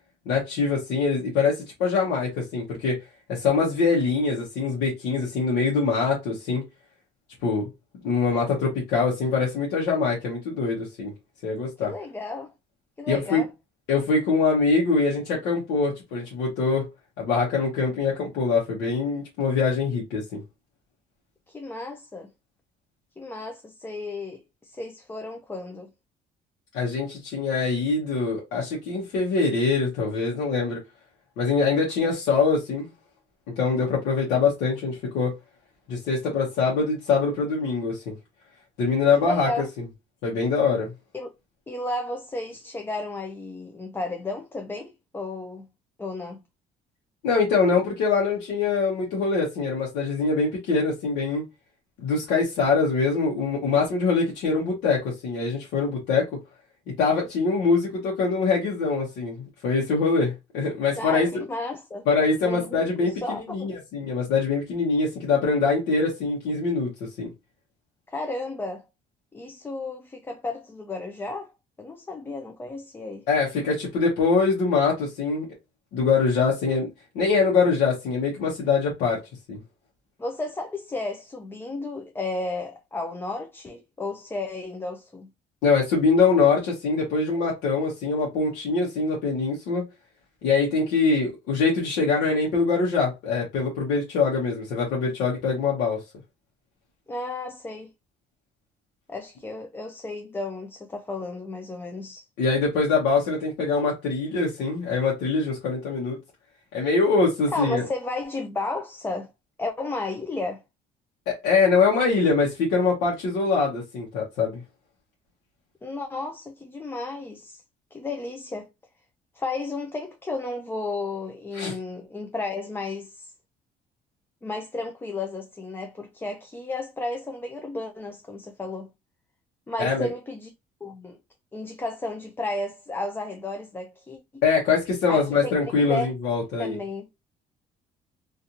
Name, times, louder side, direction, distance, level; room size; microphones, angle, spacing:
voice 1, 0.3-3.0 3.3-6.6 7.4-7.7 8.0-11.1 11.4-11.9 13.1-13.4 13.9-16.8 17.2-20.4 26.7-30.8 31.4-32.9 33.6-35.3 35.9-38.1 38.8-39.5 40.2-40.9 47.2-51.4 52.0-56.3 57.0-61.3 62.1-67.3 73.3-75.5 75.9-76.9 77.1-79.2 79.5-79.6 85.6-89.8 90.4-96.0 102.4-106.2 106.7-107.8 111.3-114.6 121.5-121.7 129.8-130.1 134.4-136.8, left 4 dB, 90° left, 0.9 m, -23 dB
voice 2, 11.8-12.5 13.0-13.5 21.5-22.3 23.2-25.9 39.2-39.7 41.1-41.3 41.7-45.7 46.0-46.4 60.9-62.1 62.4-63.7 68.1-68.8 69.3-71.5 71.8-73.3 80.2-85.3 97.1-97.9 99.1-102.3 107.5-109.3 109.6-110.6 115.8-117.6 117.9-118.7 119.3-123.3 124.4-128.9 129.7-130.5 130.8-131.2 131.5-134.4 135.1-136.1 136.6-137.1, left 2 dB, 15° left, 0.4 m, -33 dB
2.8 x 2.5 x 2.5 m
cardioid pair, 110°, 17 cm